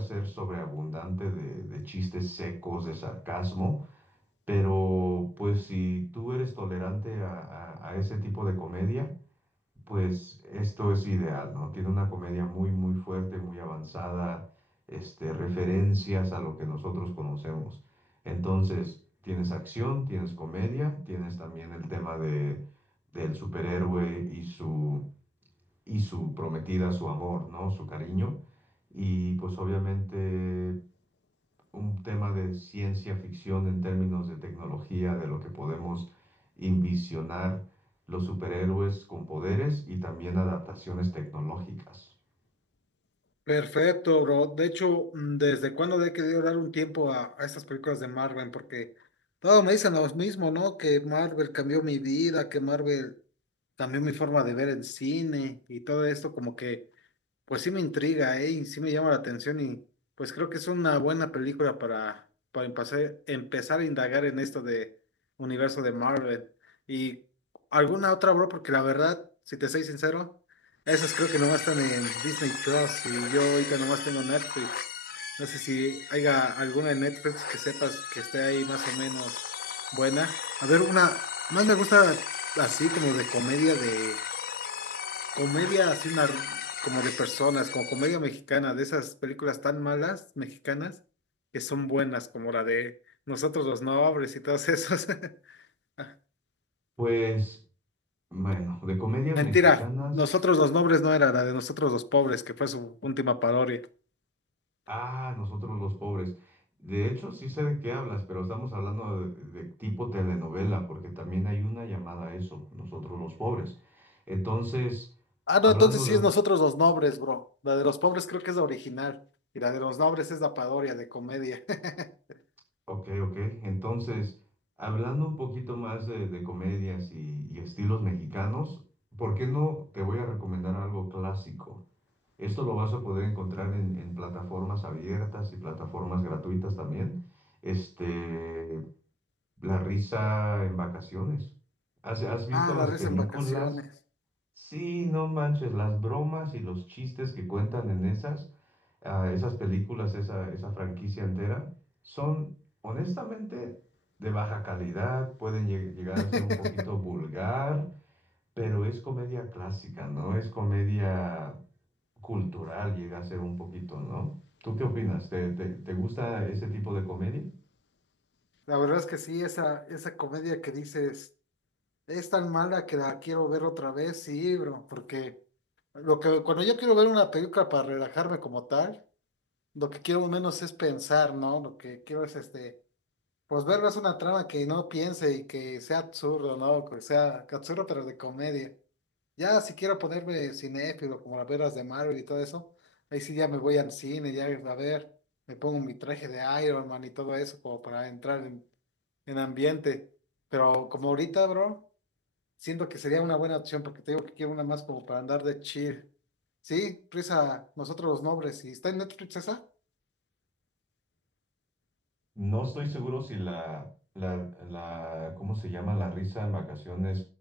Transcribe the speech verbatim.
ser sobreabundante de, de chistes secos, de sarcasmo, pero pues si tú eres tolerante a, a- a ese tipo de comedia, pues esto es ideal, ¿no? Tiene una comedia muy, muy fuerte, muy avanzada, este, referencias a lo que nosotros conocemos. Entonces, tienes acción, tienes comedia, tienes también el tema de, del superhéroe y su, y su prometida, su amor, ¿no? Su cariño. Y pues obviamente un tema de ciencia ficción en términos de tecnología, de lo que podemos envisionar los superhéroes con poderes y también adaptaciones tecnológicas. Perfecto, bro. De hecho, mm, ¿desde cuándo le he querido dar un tiempo a, a estas películas de Marvel? Porque todos me dicen lo mismo, ¿no? Que Marvel cambió mi vida, que Marvel cambió mi forma de ver el cine y todo esto como que, pues sí me intriga, ¿eh? Y sí me llama la atención y pues creo que es una buena película para, para empezar, empezar a indagar en esto de universo de Marvel. Y alguna otra, bro, porque la verdad, si te soy sincero, esas creo que nomás están en Disney Plus y yo ahorita nomás tengo Netflix. No sé si haya alguna en Netflix que sepas que esté ahí más o menos buena. A ver, una, más me gusta así como de comedia de, comedia así una, como de personas, como comedia mexicana, de esas películas tan malas mexicanas que son buenas, como la de Nosotros los Nobles y todos esos. Pues, bueno, de comedias Mentira, mexicanas. Nosotros los Nobles no era la de Nosotros los Pobres, que fue su última parodia. Ah, nosotros los pobres. De hecho, sí sé de qué hablas, pero estamos hablando de, de tipo telenovela, porque también hay una llamada a eso, nosotros los pobres. Entonces, Ah, no, entonces hablando sí es de... Nosotros los Nobles, bro. La de los pobres creo que es la original. Y la de los nobles es la parodia de comedia. Ok, ok. Entonces, hablando un poquito más de, de comedias y, y estilos mexicanos, ¿por qué no te voy a recomendar algo clásico? Esto lo vas a poder encontrar en, en plataformas abiertas y plataformas gratuitas también. Este, La risa en vacaciones. ¿Has, has Ah, visto la las risa en películas? vacaciones. Sí, no manches, las bromas y los chistes que cuentan en esas, ah, esas películas, esa, esa franquicia entera, son honestamente de baja calidad, pueden lleg- llegar a ser un poquito vulgar, pero es comedia clásica, ¿no? Es comedia cultural, llega a ser un poquito, ¿no? ¿Tú qué opinas? ¿Te, te, te gusta ese tipo de comedia? La verdad es que sí, esa, esa comedia que dices es tan mala que la quiero ver otra vez, sí, bro, porque lo que, cuando yo quiero ver una película para relajarme como tal, lo que quiero menos es pensar, ¿no? Lo que quiero es este, pues verlo es una trama que no piense y que sea absurdo, ¿no? Que sea absurdo pero de comedia. Ya si quiero ponerme cinéfilo, como las veras de Marvel y todo eso, ahí sí ya me voy al cine, ya a ver, me pongo mi traje de Iron Man y todo eso, como para entrar en, en ambiente. Pero como ahorita, bro, siento que sería una buena opción, porque te digo que quiero una más como para andar de chill. Sí, prisa, nosotros los nobles, ¿y está en Netflix esa? No estoy seguro si la, la, la, ¿cómo se llama? La risa en vacaciones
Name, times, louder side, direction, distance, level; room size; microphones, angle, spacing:
voice 1, 0.0-3.9 4.5-9.2 9.9-14.4 14.9-17.8 18.2-19.0 19.2-22.6 23.1-25.1 25.9-28.4 28.9-30.8 31.7-36.0 36.6-37.6 38.1-42.1 97.0-97.6 98.3-100.3 104.9-115.1 115.6-116.3 122.9-124.3 124.8-128.8 129.1-131.8 132.4-137.2 137.6-138.9 139.6-141.5 142.0-143.8 144.6-148.4 149.0-151.7 152.0-152.5 152.8-153.7 154.2-157.9 158.6-161.6 162.2-164.4 164.6-167.5 212.4-213.9 214.1-217.2, equal, 10° right, 3.4 m, -31 dB
voice 2, 43.5-48.9 49.4-53.1 53.8-56.8 57.5-59.8 60.2-62.2 62.5-64.9 65.4-66.4 66.9-67.2 67.7-69.2 69.5-70.3 70.9-74.7 75.2-79.4 79.9-80.3 80.6-81.2 81.5-82.2 82.6-84.2 85.3-90.9 91.5-92.9 93.3-95.3 96.0-96.1 99.4-103.8 115.5-119.2 119.5-122.1 142.5-143.3 143.5-143.8 156.2-156.9 168.7-171.2 172.1-175.3 175.9-179.0 179.8-182.7 183.5-188.7 189.4-192.6 193.1-195.0 195.5-198.6 199.3-200.0 200.5-201.8 202.6-206.0 206.7-209.6, left 3 dB, 85° left, 0.8 m, -27 dB
sound 1, 70.9-88.2, left 7 dB, 55° left, 1.1 m, -35 dB
11.5 x 7.7 x 5.7 m
head